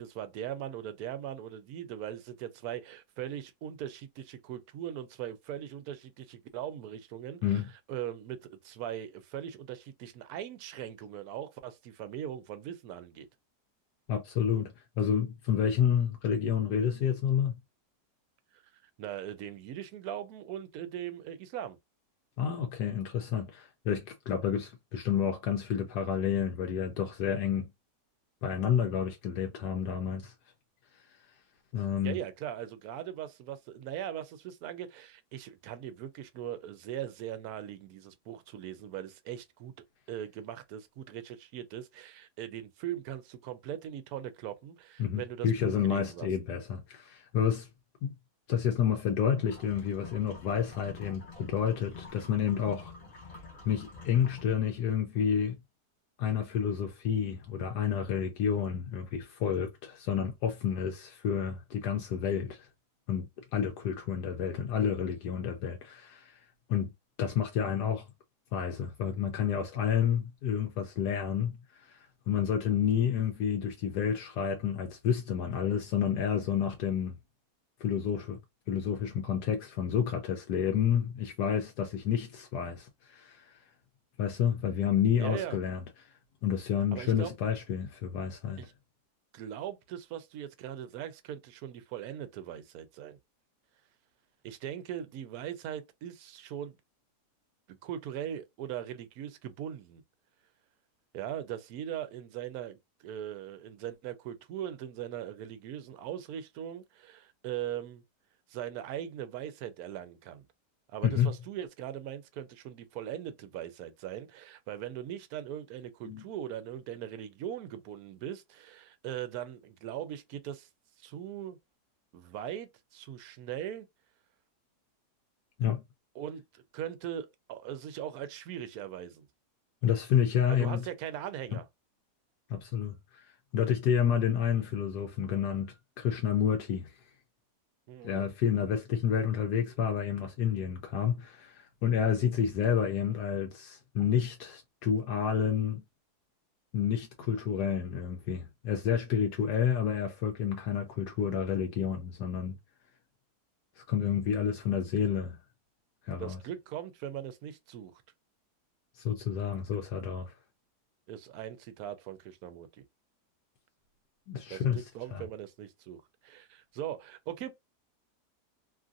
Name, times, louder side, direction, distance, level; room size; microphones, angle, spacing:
voice 1, 0.0-7.6 7.9-13.3 19.0-21.8 32.0-39.7 40.1-46.3 85.2-85.6 86.9-87.3 88.6-88.7 89.3-93.2 94.4-96.8 97.7-100.0 101.1-108.0 108.5-110.4 110.9-120.7 121.0-121.6 122.1-123.9 126.2-129.3 130.5-131.7 137.9-138.3 156.2-157.9 161.1-162.7 164.5-166.0 166.2-167.5, right 10 dB, 70° right, 1.0 m, -40 dB
voice 2, 14.1-17.6 22.4-27.6 28.4-30.3 31.7-32.2 45.0-47.7 48.0-48.1 48.5-52.9 53.6-55.6 56.2-62.7 63.1-66.4 66.7-66.9 67.2-68.1 68.5-72.0 72.3-77.1 77.8-78.4 78.7-83.5 84.2-85.8 86.4-88.7 111.0-111.4 116.1-116.2 125.6-125.8 129.8-130.8 131.5-131.6 132.5-133.2 133.5-136.9 138.0-145.8 146.7-152.6 153.9-155.4 156.1-156.4 159.0-160.3 164.3-164.8 165.1-165.2, left 8 dB, 80° left, 1.1 m, -30 dB
sound 1, 49.4-54.4, left 4 dB, 35° left, 0.9 m, -48 dB
3.0 x 2.5 x 2.5 m
omnidirectional pair, 1.8 m